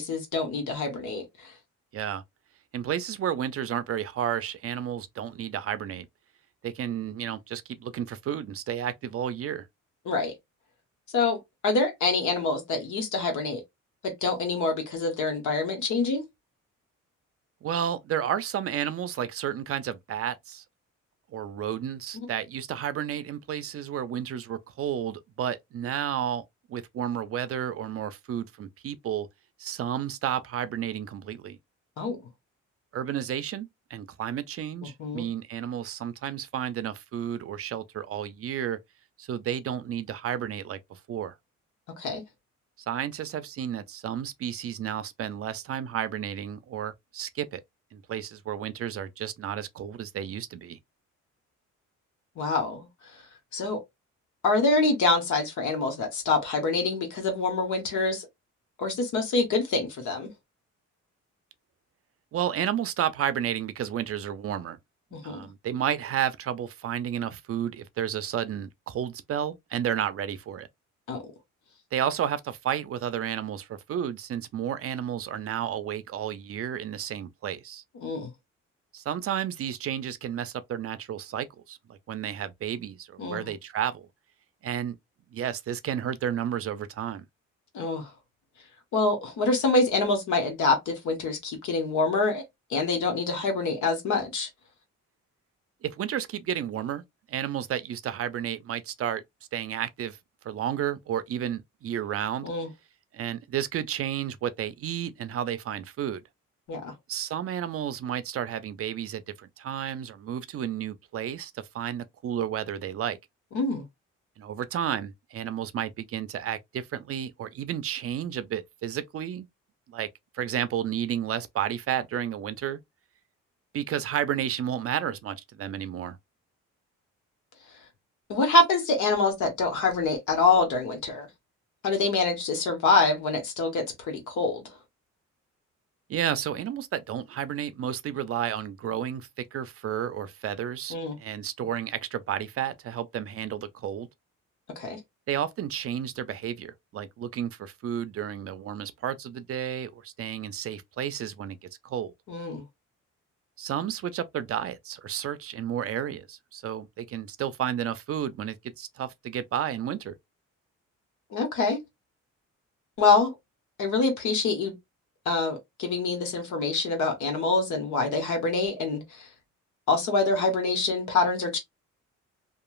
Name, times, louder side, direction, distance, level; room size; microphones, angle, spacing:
voice 1, 0.0-1.5 10.0-10.3 11.1-13.6 14.0-16.2 32.0-32.2 35.0-35.2 42.0-42.2 52.4-52.9 53.5-53.8 54.4-58.3 58.8-60.3 65.1-65.4 71.1-71.2 78.0-78.3 83.2-83.5 87.7-88.1 88.9-92.4 92.7-94.5 102.4-102.7 106.7-106.9 113.5-113.8 128.3-131.3 131.8-134.6 140.9-141.2 144.8-145.0 152.3-152.6 161.3-161.8 163.0-163.3 163.8-164.7 165.2-169.3 169.9-171.6, left 3 dB, 75° left, 1.2 m, -25 dB
voice 2, 1.9-2.2 2.7-6.1 6.6-9.7 17.6-20.6 21.3-26.4 26.7-29.3 29.6-31.6 32.9-38.8 39.2-41.3 42.9-47.6 47.9-50.8 62.3-64.8 65.2-70.7 71.9-77.8 78.9-84.1 84.6-85.0 85.3-87.2 95.8-99.2 99.5-100.2 100.4-102.5 103.1-106.2 107.1-113.2 114.4-119.5 119.9-120.1 120.3-122.8 123.7-126.2 136.1-144.1 145.3-151.6 151.8-152.1 153.6-160.1, right 10 dB, 50° right, 0.5 m, -32 dB
2.9 x 2.4 x 2.3 m
cardioid pair, 90°, 30 cm